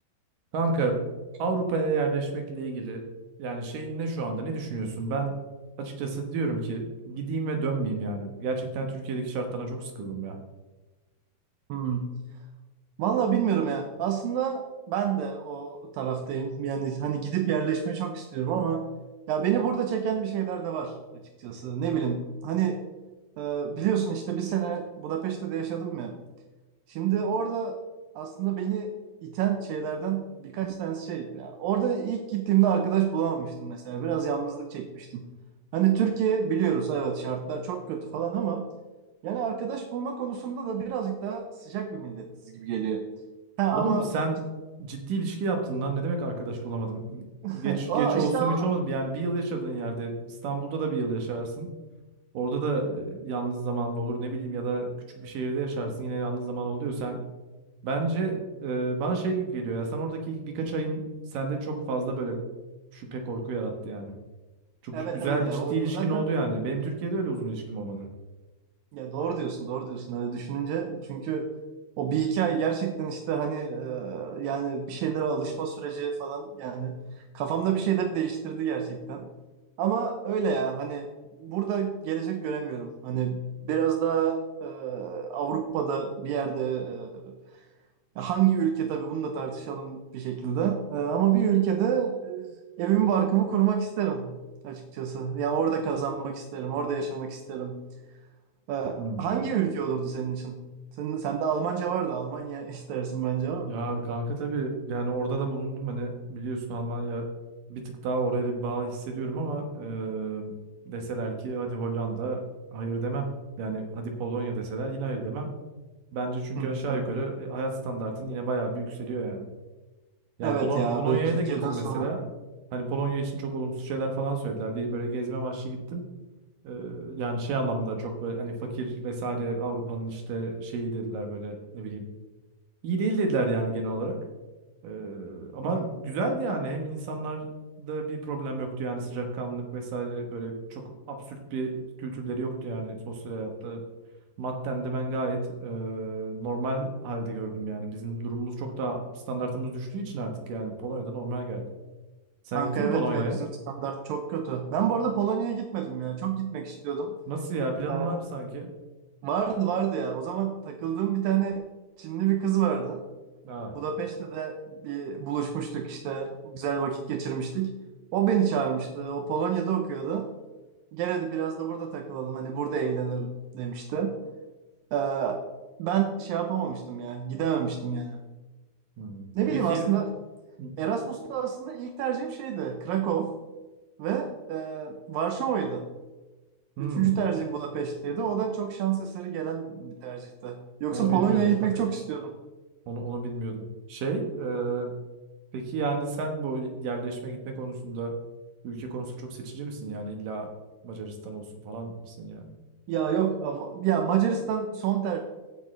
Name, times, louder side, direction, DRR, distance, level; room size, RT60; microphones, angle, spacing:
voice 1, 0.5-1.0 1.4-3.0 3.4-5.3 5.8-10.4 43.7-44.4 44.8-47.2 47.5-51.7 52.3-57.2 57.8-61.0 61.3-62.4 62.9-64.1 64.8-68.1 99.0-99.3 103.6-107.3 107.7-110.5 110.9-112.4 112.7-113.3 113.6-115.5 116.1-119.5 120.4-122.3 122.7-126.1 126.6-132.0 132.8-134.2 134.8-137.5 137.8-143.8 144.4-149.0 149.3-151.7 152.5-153.4 157.3-158.7 163.4-163.7 179.0-179.9 180.6-180.7 186.8-187.1 190.9-191.7 192.9-193.6 193.9-194.9 195.5-198.1 198.6-200.5 200.8-202.5, right 3 dB, 65° right, 3 dB, 2.4 m, -31 dB
voice 2, 11.7-12.2 13.0-18.9 19.3-22.8 23.4-26.1 26.9-27.8 28.2-28.9 29.2-35.2 35.7-38.7 39.2-43.0 43.6-44.1 47.4-48.7 64.9-66.2 68.9-71.5 72.0-79.3 79.8-81.1 81.4-87.4 88.2-97.8 98.7-100.7 101.0-103.7 116.6-117.1 120.4-122.1 135.6-135.9 152.5-153.5 153.8-157.1 157.9-158.2 159.2-161.7 162.0-163.0 163.7-167.7 168.1-170.3 170.9-174.1 174.9-175.4 175.8-178.2 179.3-180.1 180.8-183.3 184.0-185.8 186.8-192.4 202.9-205.2, right 8 dB, 85° right, 4 dB, 2.0 m, -28 dB
15.5 x 8.2 x 3.2 m, 1.2 s
omnidirectional pair, 4.9 m